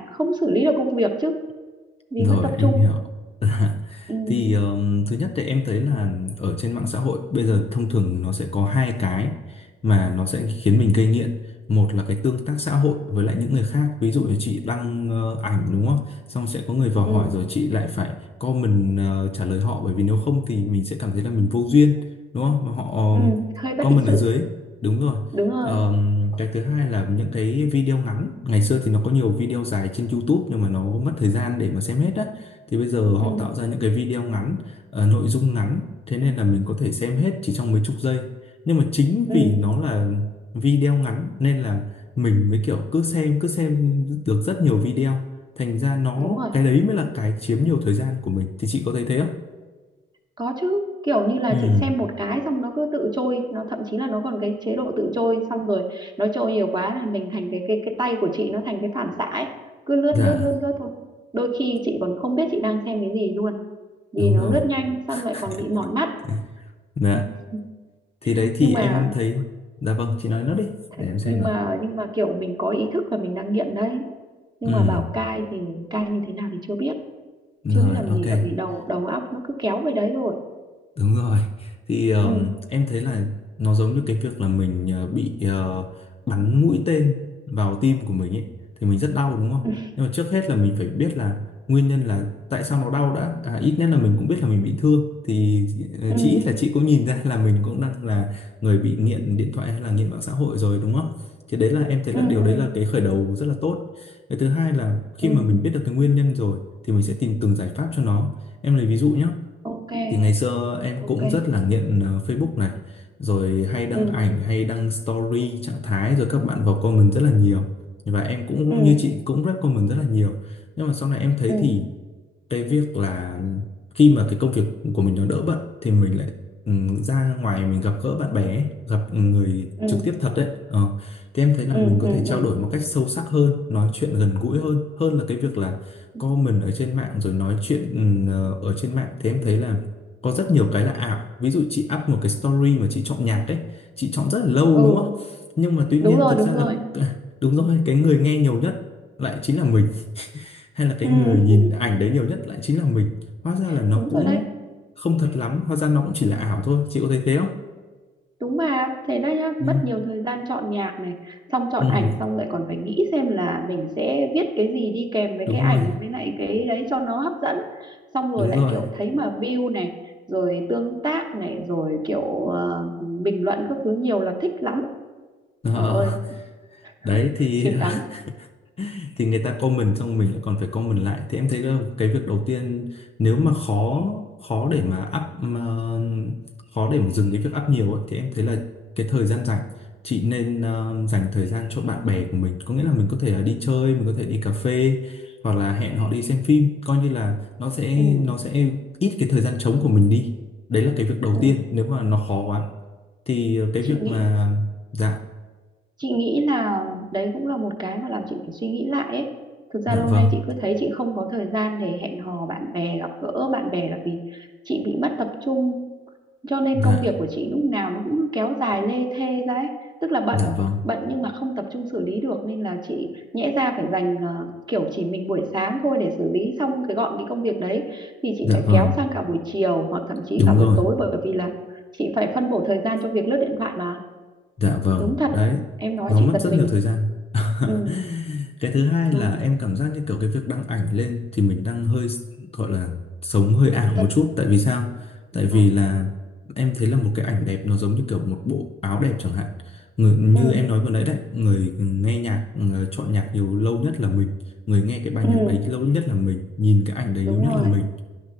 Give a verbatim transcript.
không xử lý được công việc chứ, vì mất tập Rồi, em trung. hiểu. Ừ. Thì ờm, thứ nhất thì em thấy là ở trên mạng xã hội bây giờ thông thường nó sẽ có hai cái mà nó sẽ khiến mình gây nghiện. Một là cái tương tác xã hội với lại những người khác. Ví dụ như chị đăng ờ, ảnh đúng không? Xong sẽ có người vào hỏi Ừ. rồi chị lại phải comment ờ, trả lời họ, bởi vì nếu không thì mình sẽ cảm thấy là mình vô duyên đúng không? Mà họ Ừ, hơi bất lịch comment ở dưới. sự. Đúng rồi. Đúng rồi. Ờm, cái thứ hai là những cái video ngắn. Ngày xưa thì nó có nhiều video dài trên YouTube nhưng mà nó mất thời gian để mà xem hết á, thì bây giờ họ tạo Ừ. ra những cái video ngắn, ờ, nội dung ngắn, thế nên là mình có thể xem hết chỉ trong mấy chục giây. Nhưng mà chính Ừ. vì nó là video ngắn nên là mình mới kiểu cứ xem cứ xem được rất nhiều video, thành ra Đúng nó rồi. cái đấy mới là cái chiếm nhiều thời gian của mình. Thì chị có thấy thế không? Có chứ, kiểu như là, chị xem một Ừ. cái xong nó cứ tự trôi, nó thậm chí là nó còn cái chế độ tự trôi, xong rồi nó trôi nhiều quá là mình thành cái cái cái tay của chị nó thành cái phản xạ ấy, cứ lướt, lướt, Dạ, lướt, lướt thôi. Đôi khi chị còn không biết chị đang xem cái gì luôn, vì đúng nó rồi. lướt nhanh xong lại còn bị mỏi mắt. Dạ, thì đấy Nhưng thì em mà thấy. Dạ vâng, chị nói nó đi để em xem nhưng nào. mà nhưng mà, kiểu, mình có ý thức là mình đang nghiện đấy, nhưng mà Ừ. bảo cai thì cai như thế nào thì chưa biết, chưa biết Rồi, làm ok. gì cả vì đầu đầu óc nó cứ kéo về đấy rồi. Đúng rồi. Thì ờm, Ừm. em thấy là nó giống như cái việc là mình ờ, bị ờ, bắn mũi tên vào tim của mình ấy, thì mình rất đau đúng không? Nhưng mà trước hết là mình phải biết là nguyên nhân là tại sao nó đau đã. À, ít nhất là mình cũng biết là mình bị thương. Thì ờ, chị ít là Ừm. chị cũng nhìn ra là mình cũng đang là người bị nghiện điện thoại hay là nghiện mạng xã hội rồi đúng không? Thì đấy là em thấy là Ừm. điều đấy là cái Ừm. khởi đầu rất là tốt. Cái thứ hai là khi mà mình biết Ừm. được cái nguyên nhân rồi thì mình sẽ tìm từng giải pháp cho nó. Em lấy ví dụ nhé. Ô kê. Thì ngày xưa em Ô cũng kê. rất là nghiện ờ, Facebook này, rồi hay đăng ảnh Ừm. hay đăng story trạng thái rồi các bạn vào comment rất là nhiều, và em cũng như chị Ừm. cũng rep comment rất là nhiều. Nhưng mà sau này em thấy thì Ừm. cái việc là khi mà cái công việc của mình nó đỡ bận thì mình lại ừm, ra ngoài mình gặp gỡ bạn bè, gặp người trực tiếp Ừm. thật đấy. Ờ, thì em thấy là mình Ừm. có thể Ừm. trao đổi một Ừm. cách sâu sắc hơn, nói chuyện gần gũi hơn hơn là cái việc là comment ở trên mạng rồi nói chuyện ừm, ờ, ở trên mạng. Thì em thấy là có rất nhiều cái là ảo. Ví dụ chị up một cái story mà chị chọn nhạc ấy, chị chọn rất là lâu đúng không? Ừ, Nhưng mà tuy đúng nhiên rồi, thực ra đúng là rồi. đúng rồi, cái người nghe nhiều nhất lại chính là mình, hay là cái người nhìn Ừm. ảnh đấy nhiều nhất lại chính là mình. Hóa ra là nó Đúng rồi đấy. cũng không thật lắm, hóa ra nó cũng chỉ là ảo thôi. Chị có thấy thế không? Đúng mà, thế đấy nhá, Ừ. mất nhiều thời gian chọn nhạc này, xong chọn ảnh Ừ. xong lại còn phải nghĩ xem là mình sẽ viết cái gì đi kèm với cái Đúng rồi. ảnh với lại cái đấy cho nó hấp dẫn. Xong rồi Đúng lại rồi. kiểu thấy mà view này, rồi tương tác này, rồi kiểu ờ, bình luận các thứ nhiều là thích lắm. Trời Ờ, ơi, đấy thì chìm đắm. thì người ta comment xong mình lại còn phải comment lại, thì em thấy là cái việc đầu tiên, nếu mà khó khó để mà up mà khó để mà dừng cái việc up nhiều ấy, thì em thấy là cái thời gian rảnh chị nên ờ, dành thời gian cho bạn bè của mình. Có nghĩa là mình có thể là đi chơi, mình có thể đi cà phê, hoặc là hẹn họ đi xem phim, coi như là nó sẽ nó Ừ. sẽ ít cái thời gian trống của mình đi. Đấy là cái việc đầu tiên Ừ. nếu mà nó khó quá. Thì cái Chị việc nghĩ mà dạ. chị nghĩ là đấy cũng là một cái mà làm chị phải suy nghĩ lại ấy. Thực ra Dạ lâu nay vâng. chị cứ thấy chị không có thời gian để hẹn hò bạn bè, gặp gỡ bạn bè là vì chị bị mất tập trung, cho nên công việc Dạ. của chị lúc nào nó cũng cứ kéo dài lê thê ra ấy. Tức là bận, Dạ vâng. bận nhưng mà không tập trung xử lý được, nên là chị nhẽ ra phải dành ờ, kiểu chỉ mình buổi sáng thôi để xử lý xong cái gọn cái công việc đấy, thì chị Dạ phải kéo vâng. sang cả buổi chiều hoặc thậm chí cả Đúng buổi rồi. tối, bởi vì là chị phải phân bổ thời gian cho việc lướt điện thoại mà. Dạ vâng. Đúng thật, Đấy, em nói nó chị mất giật rất nhiều mình. thời gian. Ừ. Cái thứ hai là Thôi. em cảm giác như kiểu cái việc đăng ảnh lên thì mình đang hơi gọi là sống hơi ảo một Thật. chút. Tại vì sao? Tại vì là em thấy là một cái ảnh đẹp nó giống như kiểu một bộ áo đẹp chẳng hạn. Người, Ừ. như em nói vừa nãy đấy, người nghe nhạc ờ, chọn nhạc nhiều lâu nhất là mình, người nghe cái bài nhạc đấy Ừ. lâu nhất là mình, nhìn cái ảnh đấy lâu Đúng nhất là rồi. mình.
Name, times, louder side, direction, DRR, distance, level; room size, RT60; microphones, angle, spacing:
voice 1, 0.0-1.4 2.1-2.8 4.1-4.4 14.2-14.4 17.1-17.3 23.1-24.2 25.3-25.8 33.2-33.4 39.3-39.5 46.2-46.5 50.4-59.5 59.9-60.9 61.3-63.6 64.1-66.1 67.1-67.2 67.5-67.6 68.6-69.1 71.2-74.1 74.6-77.0 77.7-80.4 82.2-82.5 89.6-89.9 96.1-96.4 102.1-102.6 105.2-105.6 109.6-110.2 111.0-111.4 113.9-114.2 118.7-119.0 121.5-121.7 129.8-130.1 131.7-132.5 136.1-136.3 144.7-145.1 146.0-146.8 151.0-151.7 154.0-154.4 158.4-169.9 170.3-174.9 175.7-176.2 177.1-177.2 177.6-178.0 198.0-198.3 201.3-201.6 203.8-204.2 206.0-209.3 209.7-215.8 216.4-219.7 220.0-220.4 220.8-231.5 231.9-234.0 235.0-235.3 235.8-236.7 237.7-238.0 239.1-239.4 244.0-244.1 245.3-245.6 250.3-250.6 255.2-255.6 257.2-257.7, right 1 dB, 20° right, 4 dB, 1.0 m, -25 dB
voice 2, 2.2-3.0 3.4-11.3 11.7-22.0 22.3-23.3 23.8-24.5 24.8-25.3 25.6-38.3 38.7-49.4 51.5-51.8 60.1-60.5 64.2-64.7 65.1-65.7 66.3-66.4 67.0-67.3 68.2-69.5 69.8-71.5 74.6-75.1 77.6-78.5 81.0-85.9 86.3-87.2 87.5-88.5 88.8-89.7 90.0-101.1 101.5-108.4 108.6-109.4 110.1-117.7 118.1-121.9 122.5-123.7 123.9-126.3 126.7-139.9 140.2-145.1 145.6-146.7 146.9-147.1 147.4-148.8 149.2-153.2 153.4-154.5 155.0-157.6 159.6-159.8 161.8-162.1 165.5-165.9 168.4-168.9 175.6-176.2 177.0-178.2 178.8-186.4 186.7-188.7 189.0-189.7 190.0-200.3 200.7-202.7 203.3-205.2 209.9-210.3 216.7-217.0 220.3-220.8 228.4-229.0 230.4-230.8 234.6-235.6 236.1-237.1 237.3-246.2 246.5-254.4 254.7-257.9, left 4 dB, 30° left, 5 dB, 0.5 m, -21 dB
9.7 x 3.4 x 6.4 m, 1.3 s
cardioid pair, 90°, 20 cm